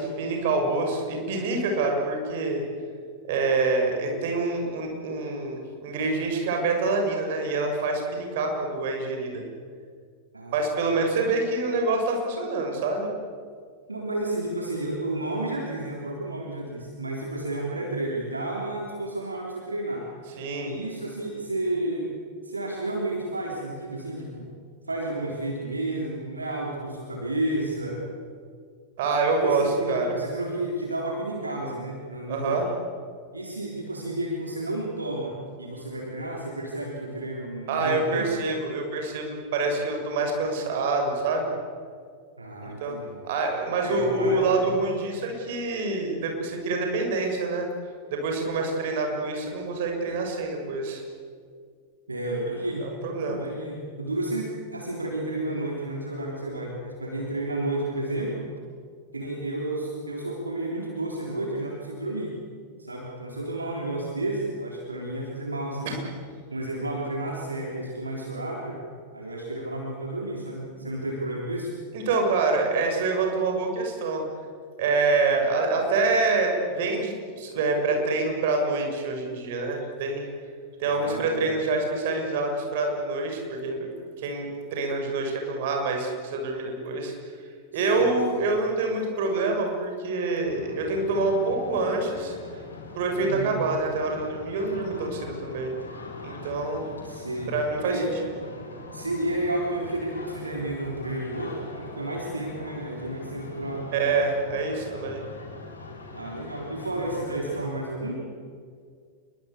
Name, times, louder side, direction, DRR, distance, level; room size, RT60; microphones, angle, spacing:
voice 1, 0.0-2.6 3.3-9.4 10.5-13.1 20.4-20.7 29.0-30.1 32.3-32.7 37.7-41.5 42.6-43.0 43.2-47.7 48.1-51.0 52.8-53.5 65.8-66.0 71.9-74.3 74.8-80.2 80.8-83.9 84.2-87.1 87.7-92.4 92.9-95.7 96.2-96.8 97.5-98.1 103.9-105.2, right 3 dB, 55° right, 2 dB, 6.8 m, -26 dB
voice 2, 13.9-20.1 20.6-22.1 22.4-24.6 24.9-28.0 29.3-32.6 33.3-38.4 42.4-43.3 43.8-44.7 52.1-52.9 53.2-58.5 59.1-62.3 62.8-66.0 66.5-68.8 69.1-71.7 80.8-81.6 87.7-88.4 93.2-93.5 97.0-97.5 97.8-98.2 98.9-103.9 106.1-108.3, right 1 dB, 80° right, -1 dB, 3.7 m, -31 dB
sound 1, 90.4-107.7, left 3 dB, 75° left, 5.9 m, -42 dB
28.5 x 22.5 x 8.4 m, 2.1 s
figure-of-eight pair, 90°, 0 cm